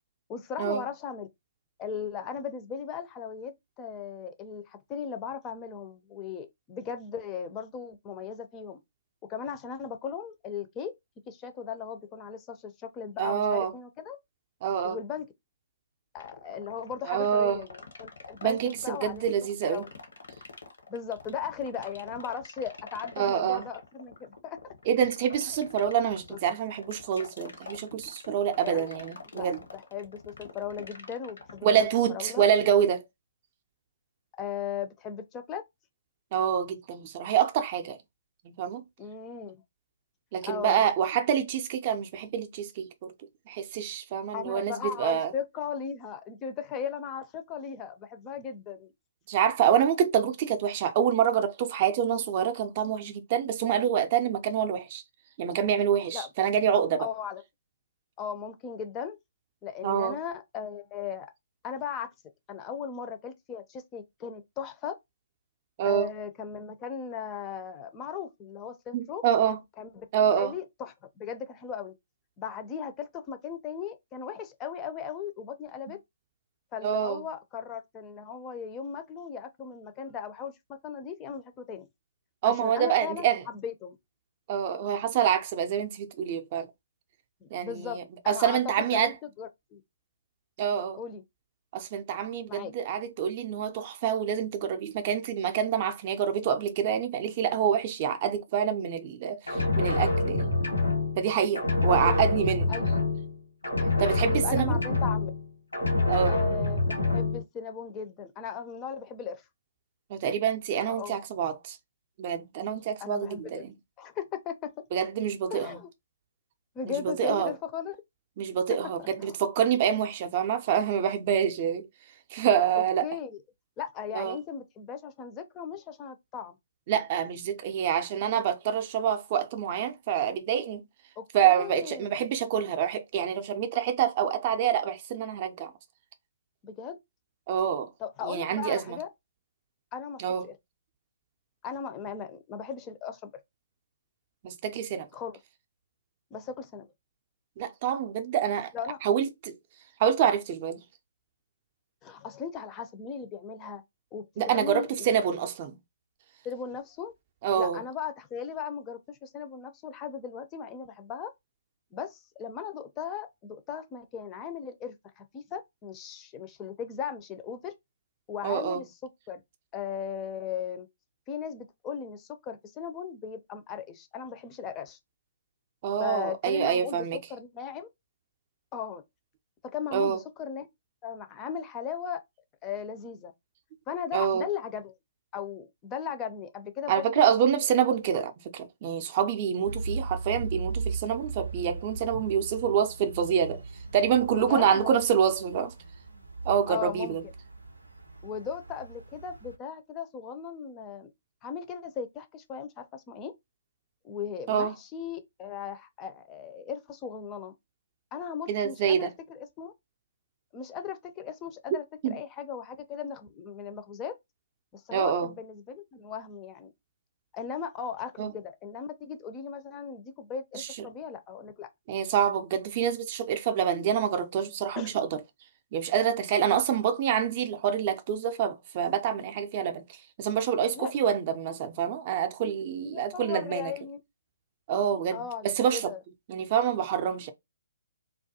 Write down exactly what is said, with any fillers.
والصراحة ما اه. باعرفش أعملها. ال أنا بالنسبة لي بقى الحلويات، آآ الحاجتين اللي باعرف أعملهم وبجد برضه مميزة فيهم، وكمان عشان أنا باكلهم، الكيك، كيك الشاتو ده اللي هو بيكون عليه صوص الشوكليت بقى ومش عارف اه. مين وكده، اه. والبانكيك آآ اللي هو برضه حاجة طرية اه. يعني، البانكيك بانكيكس بقى بجد وعليه صوص لذيذة قوي. براون. بالضبط، ده آخري بقى، يعني أنا ما باعرفش أتعدى اه. الموضوع اه. ده أكتر من كده. ايه ده، انت بتحبي صوص الفراولة؟ انا مش، انت عارفة ما بحبوش خالص، ما بحبش اكل صوص فراولة ابدا يعني لأ، بجد. باحب صوص الفراولة جدًا وباحب ولا جبنة توت الفراولة. ولا الجو ده؟ آآ بتحب الشوكليت؟ اه جدا بصراحة، هي اكتر حاجة يعني، فاهمة؟ إمم. لكن آه. بقى وحتى التشيز كيك انا مش بحب التشيز كيك برضو، بحسش فاهمة اللي هو أنا الناس بقى بتبقى عاشقة ليها، أنتِ متخيلة أنا عاشقة ليها، باحبها جدًا. مش عارفة، او انا ممكن تجربتي كانت وحشة، اول مرة جربته في حياتي وانا صغيرة كان طعمه وحش جدا، بس هم قالوا وقتها ان المكان هو اللي وحش، يعني المكان بيعمل وحش، لأ، فانا جالي عقدة بقى. آه على آه ممكن جدًا، لإن اه. أنا آآ أنا بقى عكسِك، أنا أول مرّة كلت فيها cheese cake كانت تحفة. اه. آآ كان من مكان آه معروف اللي هو slim اه. fruit، اه. كان اه. بالنسبة اه. لي تحفة، بجد كان حلو أوي. بعديها كلته في مكان تاني كان وِحِش أوي، أوي، أوي وبطني قلبت، فاللي اه. هو قررت إن هو يا يوم ما آكله، يا آكله من المكان ده أو أحاول أشوف مكان نضيف، يا إما مش هاكله تاني، اه. ما عشان هو ده أنا بقى فعلًا انا. حبيته. اه، هو حصل العكس بقى زي ما انت بتقولي فعلا. يعني بالضبط، أنا اصل انا بنت أعتقد عمي لو قعدت. أنتِ جربتيه. اه. اه. قولي. اصل بنت عمي بجد معاكِ. قعدت تقول لي ان هو تحفه ولازم تجربيه في مكان، انت المكان ده معفن، هي جربته قبل كده يعني، فقالت لي لا هو وحش يعقدك فعلا من ال... من الاكل يعني، فدي حقيقه هو عقدني منه. أيوه. طب بتحبي يبقى أنا مع السينابون؟ بنت عمِّك. اه. آآ باحب السينابون جدًا، أنا من النوع اللي بيحب القرفة. هو تقريبا انت، انا وانت فآه، عكس بعض، بجد انا وانت عكس أنا بعض باحب جدا القرفة. يعني، بجد مش بطيقها، مش بجد مش بتحبي بطيقها، القرفة خالص؟ مش بطيقها بجد، بتفكرني بايام وحشه فاهمه، فانا ما بحبهاش يعني، فلا. أوكي. لأ، يعني اه. أنتِ ما بتحبيهاش عشان ذكرى مش عشان الطعم. لا مش ذك، هي عشان انا بضطر اشربها في وقت معين فبتضايقني، فما بقتش ما أوكي. بحبش اكلها، بحب يعني لو شميت ريحتها في اوقات عاديه لا بحس ان انا هرجع اصلا. بجد؟ اه طب أقول يعني لِك بقى عندي على ازمه. حاجة، أنا ما اشربش اه. قرفة، أنا ما ما ما ما باحبش أشرب قرفة بس تاكلي سينابون؟ خالص، بس آكل سينابون. لا طعمه بجد، انا لو أنا حاولت، حاولت وعرفتش بجد. أصل أنتِ على حسب مين اللي بيعملها، لا انا وبتتعمل جربته في سينابون يعني اصلا. السينابون نفسه. لأ، اه. أنا بقى تخيلي بقى ما جربتوش في السينابون نفسه لحد دلوقتي مع إني باحبها، بس لما انا دقتها دقتها في مكان عامل القرفه خفيفه، مش مش اللي تجزع، مش الاوفر، اه. وعامل اه. السكر. آه في ناس بتقول ان السكر في السينابون بيبقى مقرقش، انا ما بحبش القرقش، اه. فكان ايوه ايوه معمول فاهمك. بسكر ناعم. اه فكان معمول اه. بسكر ناعم، فمع- عامل حلاوه آه لذيذه، فانا ده ده اه. اللي عجبني، او ده اللي عجبني قبل كده على فكره برضو. اظن في سينابون كده على فكره، يعني صحابي بيموتوا فيه حرفيا، بيموتوا في السينابون، فبياكلون سينابون بيوصفوا الوصف الفظيع ده، تقريبا كلكم بجد عندكم نفس الوصف ده. اه اه جربيه ممكن. بجد. ودقت قبل كده بتاع كده صغنن، آه، عامل كده زي الكحك شويه، مش عارفه اسمه ايه، اه. ومحشي آه، آه، قرفه صغننه. انا ايه هموت ده مش ازاي قادره ده؟ افتكر اسمه، مش قادره افتكر اسمه، مش قادره افتكر اي حاجه، هو حاجه كده من الخ- من المخبوزات، بس اه. هو كان اه. بالنسبه لي كان وهم يعني. انما اه اكله اه. كده، انما تيجي تقولي لي مثلا دي كوبايه قرفه مش، اشربيها، لا اقول لك لا. هي صعبة بجد، في ناس بتشرب قرفة بلبن، دي انا ما جربتهاش بصراحة، مش هقدر يعني، مش قادرة اتخيل، انا اصلا بطني عندي الحوار اللاكتوز ده، ف... فبتعب من اي حاجة فيها لبن، مثلا بشرب الايس لا كوفي واندم مثلا فاهمة، أنا ادخل، يا ادخل خبر يا ندمانة كده. عيني. اه بجد، اه بس ليه بشرب كده؟ يعني فاهمة، ما بحرمش.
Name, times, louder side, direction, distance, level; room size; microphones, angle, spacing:
voice 1, 0.3-1.3 1.8-8.8 9.3-10.9 11.3-14.2 14.8-15.3 16.1-19.3 19.6-19.9 20.9-24.6 26.3-26.4 28.5-28.8 29.3-32.4 34.4-35.6 39.0-39.6 40.4-40.8 44.3-48.9 56.1-56.3 57.0-57.4 58.2-59.2 59.6-61.3 61.6-62.1 62.5-65.0 65.8-69.2 69.8-70.1 70.4-71.9 72.4-76.0 76.7-81.9 82.4-84.0 87.4-88.0 88.2-89.8 91.0-91.2 92.5-92.7 101.9-102.2 102.7-102.9 104.3-105.3 106.3-109.4 110.9-111.2 113.0-113.6 114.0-114.7 115.5-115.9 116.8-118.0 118.7-119.4 122.7-123.4 123.8-126.5 131.2-132.1 136.6-137.0 138.0-139.1 139.9-140.6 141.6-143.3 145.1-145.4 146.3-146.9 148.7-149.0 152.0-153.8 154.1-154.9 156.4-157.1 157.6-161.3 161.9-167.7 168.3-168.9 169.3-169.4 169.7-170.9 171.3-175.0 176.0-177.9 178.7-179.0 179.6-180.7 181.0-182.2 182.6-183.3 183.9-184.9 185.3-187.2 194.4-195.0 196.7-197.1 198.2-201.1 201.4-203.3 204.0-207.5 208.1-209.7 210.5-214.2 214.7-216.7 217.3-221.7 224.8-224.9 226.5-226.6 230.7-230.9 232.8-234.0 235.1-235.4 235.7-236.0, left 7 dB, 20° left, 0.4 m, -37 dB
voice 2, 13.2-13.7 14.6-15.0 17.1-17.6 18.4-19.9 23.2-23.6 24.9-29.6 31.6-33.0 36.3-38.0 38.4-38.8 40.3-43.1 43.5-45.3 49.3-55.0 55.4-57.1 59.8-60.2 65.8-66.1 68.9-69.6 70.1-70.5 76.8-77.2 82.4-83.4 84.5-86.7 87.5-89.1 90.6-91.0 91.7-100.5 101.2-102.7 104.0-104.7 106.1-106.4 110.1-111.8 112.2-113.7 114.9-115.8 116.9-117.5 118.4-121.9 122.3-123.1 124.1-124.4 126.9-130.8 131.3-135.7 137.5-137.9 138.2-139.0 140.2-140.5 144.4-145.1 147.6-148.7 149.0-149.5 150.0-150.8 154.4-155.8 157.4-157.8 168.4-168.8 175.8-177.2 179.9-180.2 184.1-184.5 186.9-193.6 193.9-195.7 196.4-197.2 204.5-204.7 208.5-209.1 212.0-212.2 214.9-215.3 218.2-218.3 220.6-220.7 221.9-225.2 225.7-233.7 234.7-235.9 236.3-237.3, right 9 dB, 35° right, 0.5 m, -26 dB
sound 1, 16.2-32.1, left 4 dB, 70° left, 0.7 m, -46 dB
sound 2, 99.5-101.3 101.5-103.4 103.6-105.5 105.7-107.4, left 3 dB, 90° left, 1.2 m, -26 dB
sound 3, 189.6-199.6, right 3 dB, 90° right, 0.5 m, -38 dB
2.3 x 2.2 x 2.7 m
figure-of-eight pair, 130°, 0 cm